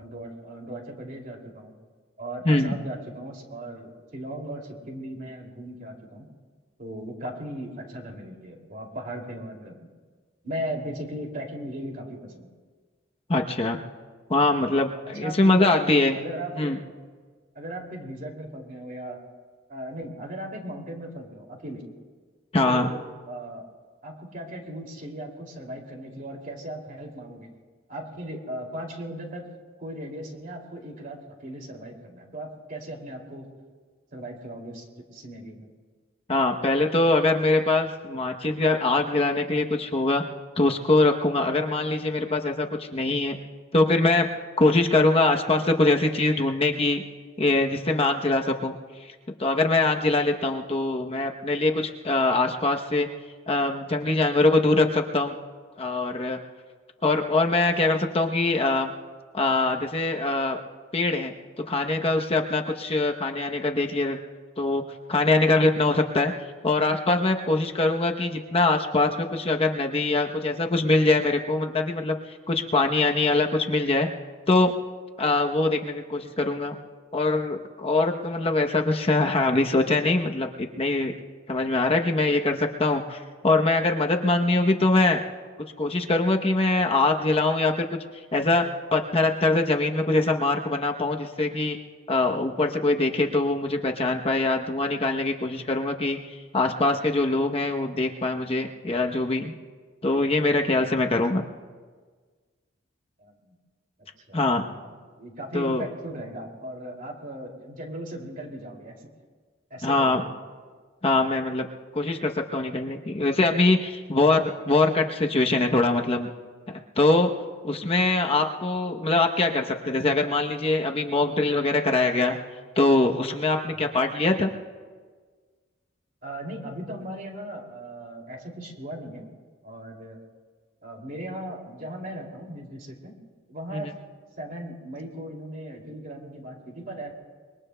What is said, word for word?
हरिद्वार अ, हिमाचल प्रदेश जा चुका हूँ और आसाम जा हुँ। चुका हूँ और शिलांग और सिक्किम भी मैं घूम के आ चुका हूँ। तो वो काफ़ी अच्छा था मेरे लिए, वहाँ पहाड़ थे वहाँ पे। मैं बेसिकली ट्रैकिंग मुझे भी काफ़ी पसंद है। अच्छा, हाँ, मतलब अच्छा आप इसमें ये मज़ा आती बताइए, है। अगर आप एक हुँ, अगर आप एक डिज़र्ट में फँस गए हो या अ, नहीं, अगर आप एक माउंटेन में फँस गए हो अकेले, हाँ, तो हाँ। अ, आपको क्या-क्या टूल्स चाहिए आपको सर्वाइव करने के लिए और कैसे आप हेल्प माँगोगे? आपकी रे अ, पाँच किलोमीटर तक कोई रेडियस नहीं है, आपको एक रात अकेले सर्वाइव करना है, तो आप कैसे अपने आप को सर्वाइव कराओगे उस सिनेरियो में? हाँ, पहले तो अगर मेरे पास माचिस या आग जलाने के लिए कुछ होगा, तो उसको रखूँगा। अगर मान लीजिए मेरे पास ऐसा कुछ नहीं है, तो फिर मैं कोशिश करूँगा आस-पास से कुछ ऐसी चीज़ ढूँढने की ए, जिससे मैं आग जला सकूँ। तो अगर मैं आग जला लेता हूँ, तो मैं अपने लिए कुछ अ, आस-पास से अ, जंगली जानवरों को दूर रख सकता हूँ और और और मैं क्या कर सकता हूँ कि अ अ, जैसे अ, पेड़ है, तो खाने का उससे अपना कुछ खाने-आने का देख लिया, तो खाने-आने का भी अपना हो सकता है। और आस-पास मैं कोशिश करूँगा कि जितना आस-पास में कुछ अगर नदी या कुछ ऐसा कुछ मिल जाए मेरे को, मत नदी मतलब कुछ पानी-आनी वाला कुछ मिल जाए, तो अ, वो देखने की कोशिश करूँगा। और और तो मतलब ऐसा कुछ हाँ, अभी सोचा नहीं, मतलब इतना ही समझ में आ रहा है कि मैं ये कर सकता हूँ। और मैं अगर मदद माँगनी होगी, तो मैं कुछ कोशिश करूँगा कि मैं आग जलाऊँ या फिर कुछ ऐसा पत्थर-वत्थर से ज़मीन में कुछ ऐसा मार्क बना पाऊँ जिससे कि अ, ऊपर से कोई देखे तो वो मुझे पहचान पाए, या धुआँ निकालने की कोशिश करूँगा कि आस-पास के जो लोग हैं वो देख पाएँ मुझे, या जो भी। तो ये मेरे ख़्याल से मैं करूँगा। अ, अच्छा, हाँ, हाँ, ये काफ़ी तो इम्पैक्टफुल रहेगा और आप जंगलों से निकल भी जाओगे ऐसे ऐसे हाँ, करोगे तो। हाँ, मैं मतलब कोशिश कर सकता हूँ निकलने की। वैसे अभी वॉर वॉर का सिचुएशन है थोड़ा, मतलब तो उसमें आपको मतलब आप क्या कर सकते हैं? जैसे अगर मान लीजिए अभी मॉक ड्रिल वगैरह कराया गया, तो उसमें आपने क्या पार्ट लिया था? अ, नहीं अभी तो हमारे यहाँ अ, ऐसा कुछ हुआ नहीं है और अ, मेरे यहाँ जहाँ मैं रहता हूँ जिस डिस्ट्रिक्ट में, हुँ, वहाँ हुँ। सात मई को इन्होंने ड्रिल कराने की बात की थी पर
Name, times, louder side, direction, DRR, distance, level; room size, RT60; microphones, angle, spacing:
voice 1, 0.0-1.8 2.2-6.3 6.8-9.9 10.4-12.5 15.2-16.8 17.5-19.2 19.7-21.8 22.6-23.6 24.0-27.5 27.9-29.5 29.8-33.5 34.1-34.8 35.1-35.7 101.3-101.4 103.2-103.6 104.0-104.4 104.7-104.9 105.2-109.0 109.7-110.3 114.3-114.5 123.6-123.9 126.2-129.3 129.6-130.2 130.8-133.2 133.5-133.9 134.4-137.1, right 1 dB, 45° right, 1 dB, 2.5 m, -37 dB
voice 2, 13.3-13.8 14.3-16.2 16.6-16.8 22.5-22.9 36.3-40.2 40.6-43.4 43.7-44.3 44.6-47.0 47.4-48.7 49.4-53.1 53.5-55.3 55.8-56.4 57.0-58.9 59.3-60.6 60.9-61.3 61.7-64.2 64.6-64.8 65.1-66.3 66.6-74.1 74.5-74.7 75.2-76.7 77.1-81.1 81.5-85.2 85.8-87.9 88.3-88.7 88.9-91.8 92.1-99.5 100.0-101.4 104.3-104.6 105.5-105.8 109.8-110.2 111.0-111.7 111.9-116.3 117.0-117.3 117.6-122.4 122.8-124.5 133.7-133.9, left 2 dB, 30° left, 3 dB, 0.8 m, -23 dB
25.5 x 22.5 x 2.2 m, 1.5 s
head